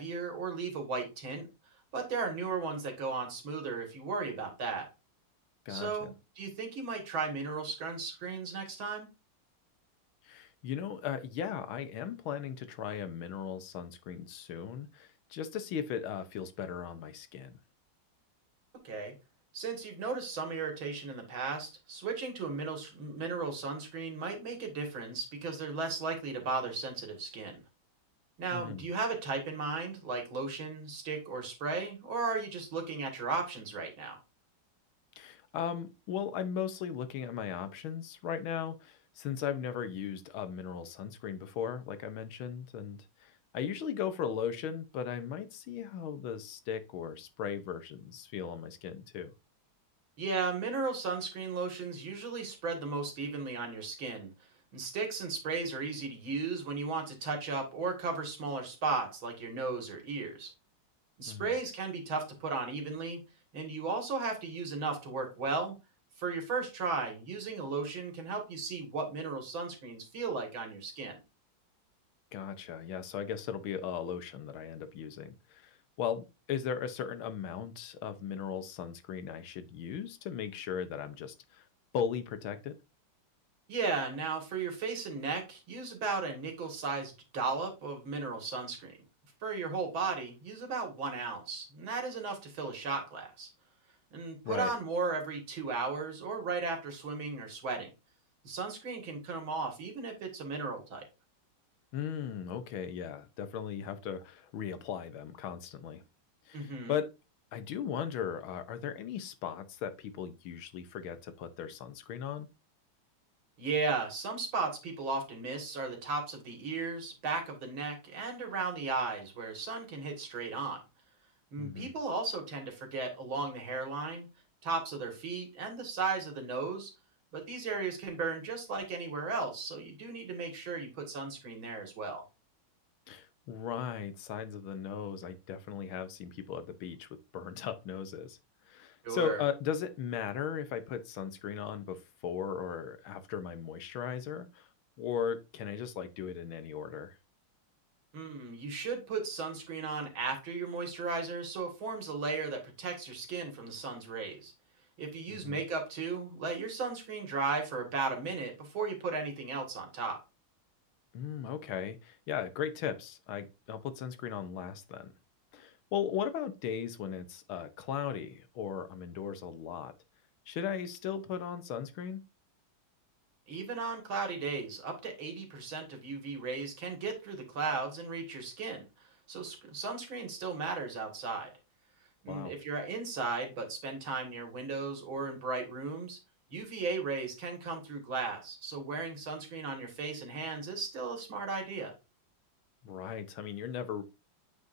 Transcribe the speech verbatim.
heavier or leave a white tint, but there are newer ones that go on smoother if you worry about that. Gotcha. So, do you think you might try mineral sunscreens next time? You know, uh, yeah, I am planning to try a mineral sunscreen soon, just to see if it uh, feels better on my skin. Okay. Since you've noticed some irritation in the past, switching to a mineral, mineral sunscreen might make a difference because they're less likely to bother sensitive skin. Now, do Hmm. you have a type in mind, like lotion, stick, or spray, or are you just looking at your options right now? Um, well, I'm mostly looking at my options right now since I've never used a mineral sunscreen before, like I mentioned, and I usually go for a lotion, but I might see how the stick or spray versions feel on my skin too. Yeah, mineral sunscreen lotions usually spread the most evenly on your skin, and sticks and sprays are easy to use when you want to touch up or cover smaller spots like your nose or ears. Hmm. Sprays can be tough to put on evenly, and you also have to use enough to work well. For your first try, using a lotion can help you see what mineral sunscreens feel like on your skin. Gotcha. Yeah, so I guess it'll be a lotion that I end up using. Well, is there a certain amount of mineral sunscreen I should use to make sure that I'm just fully protected? Yeah, now for your face and neck, use about a nickel sized dollop of mineral sunscreen. For your whole body, use about one ounce, and that is enough to fill a shot glass. And put Right. on more every two hours or right after swimming or sweating. The sunscreen can come off even if it's a mineral type. Mm, okay, yeah, definitely have to reapply them constantly. Hmm. But I do wonder, uh, are there any spots that people usually forget to put their sunscreen on? Yeah, some spots people often miss are the tops of the ears, back of the neck, and around the eyes where sun can hit straight on. Mm, Hmm. People also tend to forget along the hairline, tops of their feet, and the sides of the nose, but these areas can burn just like anywhere else, so you do need to make sure you put sunscreen there as well. Right, sides of the nose. I definitely have seen people at the beach with burnt up noses. So, Sure. uh, does it matter if I put sunscreen on before or after my moisturizer? Or can I just like do it in any order? Mm, you should put sunscreen on after your moisturizer so it forms a layer that protects your skin from the sun's rays. If you use Hmm. makeup too, let your sunscreen dry for about a minute before you put anything else on top. Mm, okay. Yeah, great tips. I, I'll put sunscreen on last then. Well, what about days when it's uh, cloudy or I'm indoors a lot? Should I still put on sunscreen? Even on cloudy days, up to eighty percent of U V rays can get through the clouds and reach your skin, so sc- sunscreen still matters outside. Mm, Wow. If you're inside but spend time near windows or in bright rooms, U V A rays can come through glass, so wearing sunscreen on your face and hands is still a smart idea. Right. I mean, you're never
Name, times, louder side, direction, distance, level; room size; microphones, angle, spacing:
voice 1, 0.0-1.5 1.9-4.9 5.7-9.1 18.8-19.1 19.5-27.6 28.4-34.2 50.2-54.3 54.7-60.5 61.2-63.2 63.5-65.8 66.2-71.2 83.7-88.9 89.4-93.5 94.1-97.9 98.4-101.1 106.5-107.0 113.6-120.8 121.5-124.3 124.6-126.9 127.3-132.2 139.0-139.4 148.1-154.5 155.0-160.2 173.5-181.5 182.2-186.2 186.5-191.9, right 4 dB, 75° right, 2.8 m, -36 dB
voice 2, 5.7-6.1 10.2-17.6 28.5-28.8 35.2-49.3 61.3-61.5 72.3-81.6 81.9-82.8 94.4-94.7 101.9-106.0 106.5-107.1 107.5-112.5 121.6-121.9 133.1-138.4 138.7-144.7 145.0-147.2 155.3-155.6 161.1-165.1 165.5-169.9 170.5-172.2 182.3-182.5 192.8-194.0, left 8 dB, 80° left, 1.7 m, -37 dB
8.3 x 5.1 x 2.6 m
omnidirectional pair, 2.2 m